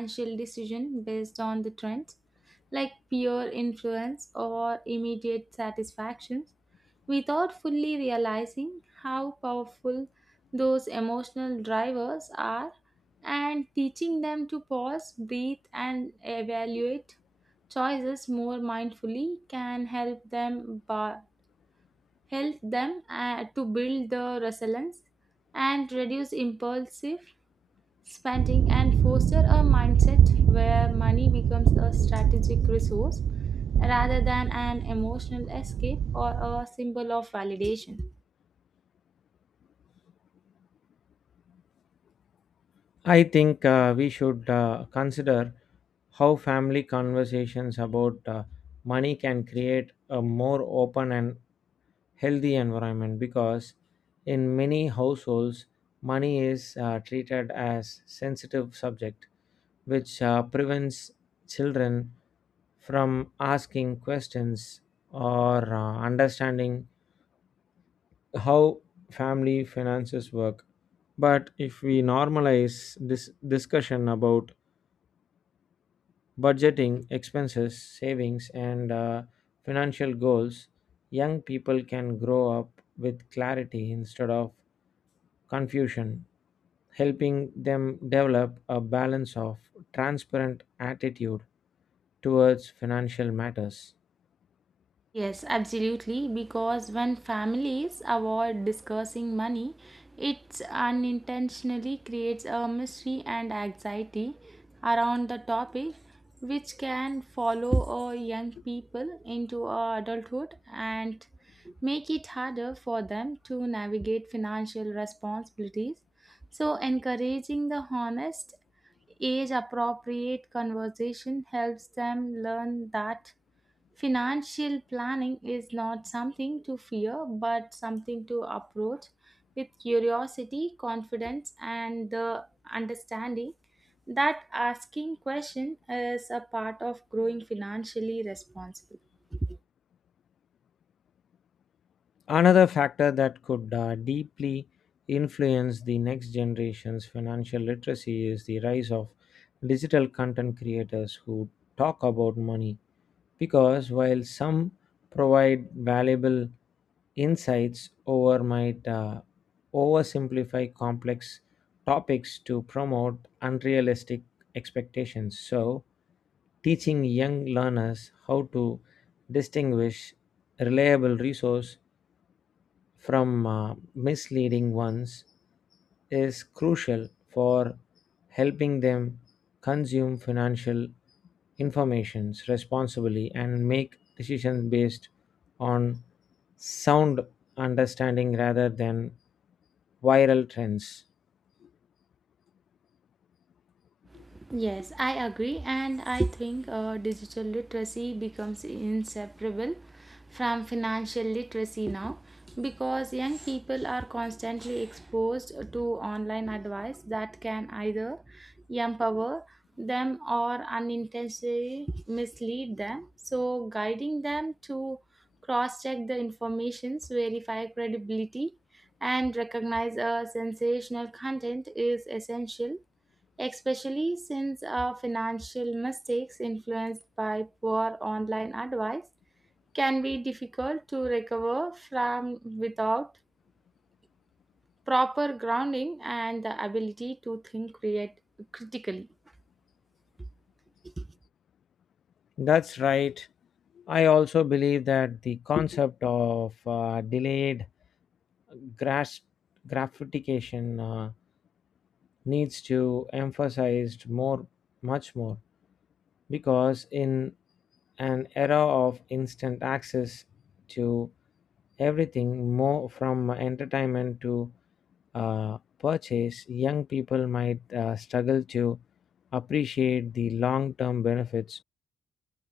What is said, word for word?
financial decision based on the trends like peer influence or immediate satisfactions without fully realizing how powerful those emotional drivers are, and teaching them to pause, breathe, and evaluate choices more mindfully can help them bar- help them uh, to build the resilience and reduce impulsive spending and foster a mindset where money becomes a strategic resource rather than an emotional escape or a symbol of validation. I think uh, we should uh, consider how family conversations about uh, money can create a more open and healthy environment, because in many households money is uh, treated as sensitive subject, which uh, prevents children from asking questions or uh, understanding how family finances work. But if we normalize this discussion about budgeting, expenses, savings, and uh, financial goals, young people can grow up with clarity instead of confusion, helping them develop a balance of transparent attitude towards financial matters. Yes, absolutely. Because when families avoid discussing money, it unintentionally creates a mystery and anxiety around the topic, which can follow a young people into a adulthood and make it harder for them to navigate financial responsibilities. So, encouraging the honest, age appropriate conversation helps them learn that financial planning is not something to fear but something to approach with curiosity, confidence, and the understanding that asking questions is a part of growing financially responsible. Another factor that could uh, deeply influence the next generation's financial literacy is the rise of digital content creators who talk about money, because while some provide valuable insights over might uh, oversimplify complex topics to promote unrealistic expectations. So teaching young learners how to distinguish reliable resource from uh, misleading ones is crucial for helping them consume financial information responsibly and make decisions based on sound understanding rather than viral trends. Yes, I agree, and I think uh, digital literacy becomes inseparable from financial literacy now because young people are constantly exposed to online advice that can either empower them or unintentionally mislead them. So, guiding them to cross check the informations, verify credibility, and recognize a sensational content is essential, especially since uh, financial mistakes influenced by poor online advice can be difficult to recover from without proper grounding and the ability to think create critically. That's right. I also believe that the concept of uh, delayed gras- gratification uh, needs to emphasized more, much more, because in an era of instant access to everything, more from entertainment to uh, purchase, young people might uh, struggle to appreciate the long term benefits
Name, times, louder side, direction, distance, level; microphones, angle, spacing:
voice 1, 0.0-2.0 2.7-6.5 7.1-10.1 10.5-12.8 13.2-17.0 17.7-21.2 22.3-25.0 25.5-27.3 28.1-30.2 30.5-33.2 33.8-38.1 95.1-106.0 106.4-111.2 111.6-115.9 116.6-118.4 119.2-123.2 124.0-129.1 129.6-133.5 134.1-138.7 139.5-139.6 194.1-209.5 209.8-215.0 215.5-218.6 219.0-222.8 223.4-229.1 229.7-233.1 234.9-238.1 238.5-239.1 241.0-241.1, right 2 dB, 15° right, 1.0 m, -31 dB
sound 1, 28.3-36.6, right 8 dB, 60° right, 1.1 m, -23 dB
voice 2, 43.0-45.5 46.1-48.4 48.8-51.3 52.2-53.7 54.3-55.6 56.0-59.1 59.9-61.1 61.5-62.1 62.8-64.8 65.1-66.8 68.3-68.8 69.1-70.6 71.2-74.5 76.4-79.3 79.7-80.6 81.1-82.7 83.0-84.5 85.5-86.2 86.9-89.6 89.9-91.4 92.2-93.9 142.3-144.6 145.1-149.1 149.6-151.5 151.8-152.8 153.4-154.7 155.1-156.5 157.2-159.2 159.7-161.4 161.9-164.2 164.5-165.8 166.6-168.8 169.3-170.1 170.6-171.7 173.0-175.2 176.1-177.7 178.3-179.2 179.6-180.9 181.6-183.9 184.2-185.0 185.6-186.0 186.6-187.3 187.6-189.1 190.0-191.0 242.4-243.3 243.9-247.6 248.5-249.2 249.7-251.1 252.3-254.5 254.8-255.4 256.3-257.3 258.0-260.2 260.7-261.1 261.8-264.5 265.1-265.6 265.8-268.8 269.3-271.6, left 8 dB, 60° left, 0.6 m, -27 dB
cardioid pair, 90°, 0 cm